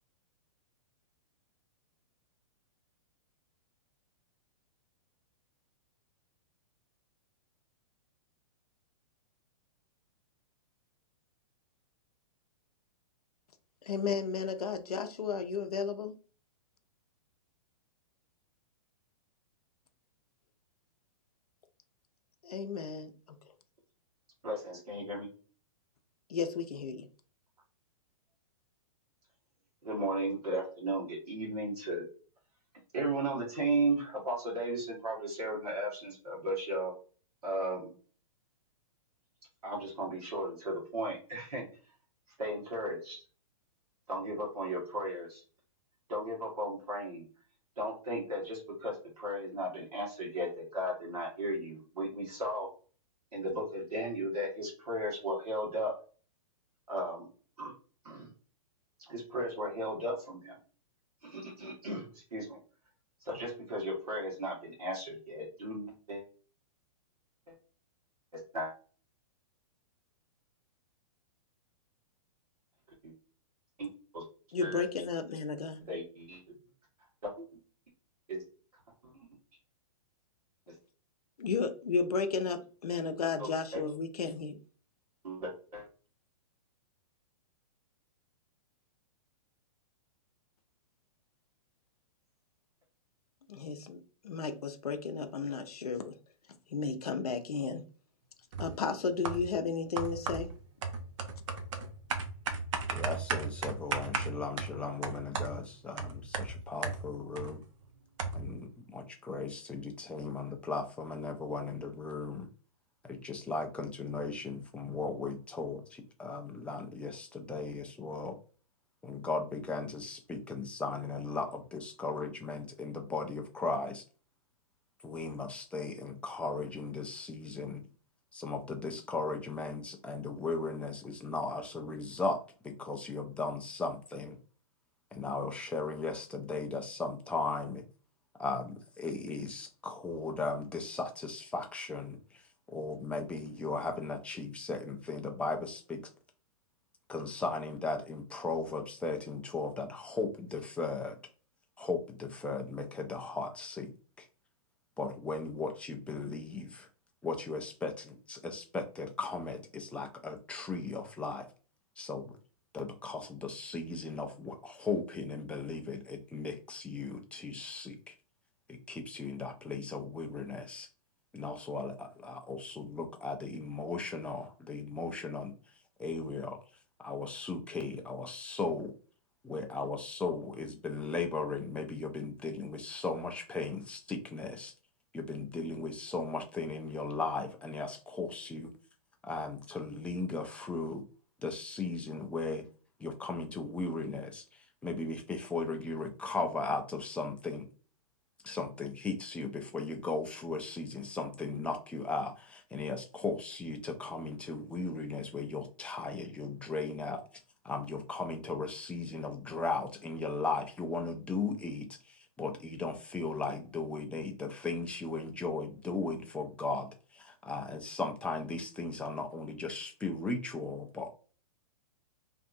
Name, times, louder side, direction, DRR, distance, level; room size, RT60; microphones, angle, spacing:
voice 1, 13.8-16.1 22.4-23.1 26.3-27.1 74.5-75.8 81.4-84.5 93.5-96.1 96.7-97.8 98.6-100.5, left 5 dB, 85° left, 8 dB, 0.5 m, -33 dB
voice 2, 24.4-25.3 29.8-32.0 32.9-36.9 37.4-37.9 39.6-41.6 42.4-43.2 44.1-45.4 46.1-47.2 47.8-52.7 53.3-55.9 56.9-57.3 57.6-57.7 58.0-58.3 59.1-60.6 61.2-62.6 63.2-66.2 67.5-67.6 68.3-68.7 73.0-73.1 73.8-73.9 74.1-74.2 74.6-74.8 75.8-76.5 77.2-77.5 78.3-78.4 79.0-79.1 80.7-80.8 83.4-83.8 85.2-85.9, right 1 dB, 85° right, -1 dB, 1.2 m, -35 dB
sound 1, 98.5-98.8 99.2-99.6 100.0-107.6 107.8-107.9 108.2-108.6, right 4 dB, 55° right, 0.6 m, -36 dB
voice 3, 102.9-107.6 108.3-112.5 113.0-118.4 119.0-124.0 125.0-127.8 128.3-132.4 132.6-134.4 135.1-137.8 138.4-142.2 142.7-146.0 147.1-151.2 151.8-153.9 154.2-154.3 155.0-156.9 157.2-161.5 162.0-162.3 162.7-168.1 168.7-170.9 171.3-175.5 176.0-176.6 177.0-178.9 179.4-184.7 185.1-188.7 189.2-191.0 191.4-192.6 193.0-194.4 194.8-197.7 198.4-207.2 207.6-216.9 217.1-221.1, left 3 dB, 5° left, 3 dB, 0.3 m, -37 dB
2.7 x 2.5 x 2.4 m, 0.37 s
hypercardioid pair, 120°, 19 cm